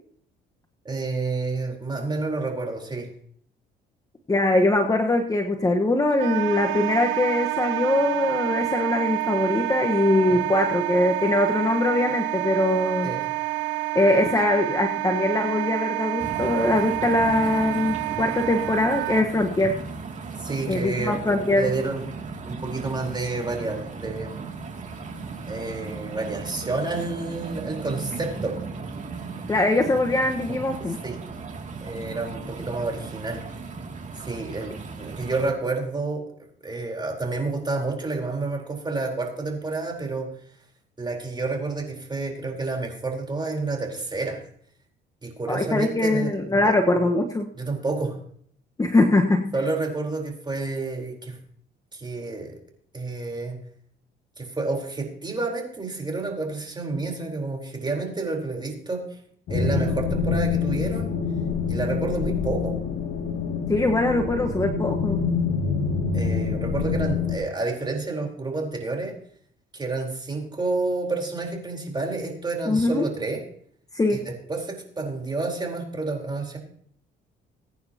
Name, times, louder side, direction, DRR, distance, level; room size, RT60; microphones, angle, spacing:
voice 1, 0.8-3.1 10.3-10.4 13.0-13.3 20.4-21.2 21.6-22.0 22.5-24.4 25.5-28.6 30.5-30.6 31.0-31.2 31.8-33.4 34.2-34.7 35.0-36.2 36.6-40.3 41.0-44.4 45.2-46.7 47.5-48.2 49.5-51.4 51.9-52.5 52.9-53.6 54.4-59.2 59.5-61.1 61.7-62.8 66.1-69.1 69.7-73.4 74.1-76.6, right 3 dB, 20° right, 1 dB, 4.0 m, -29 dB
voice 2, 4.3-13.1 13.9-19.8 20.7-21.7 29.5-31.0 45.5-47.5 48.8-49.5 63.7-65.4 72.7-73.0 73.9-74.2, left 2 dB, 15° left, 3 dB, 1.3 m, -22 dB
Wind instrument woodwind instrument, 6.2-19.3, right 18 dB, 90° right, 0.5 m, -28 dB
sound 1, 16.2-35.5, right 4 dB, 40° right, 2.6 m, -36 dB
sound 2, 59.5-67.4, left 5 dB, 65° left, 2.5 m, -26 dB
21.5 x 9.5 x 2.9 m, 0.62 s
cardioid pair, 90°, 20 cm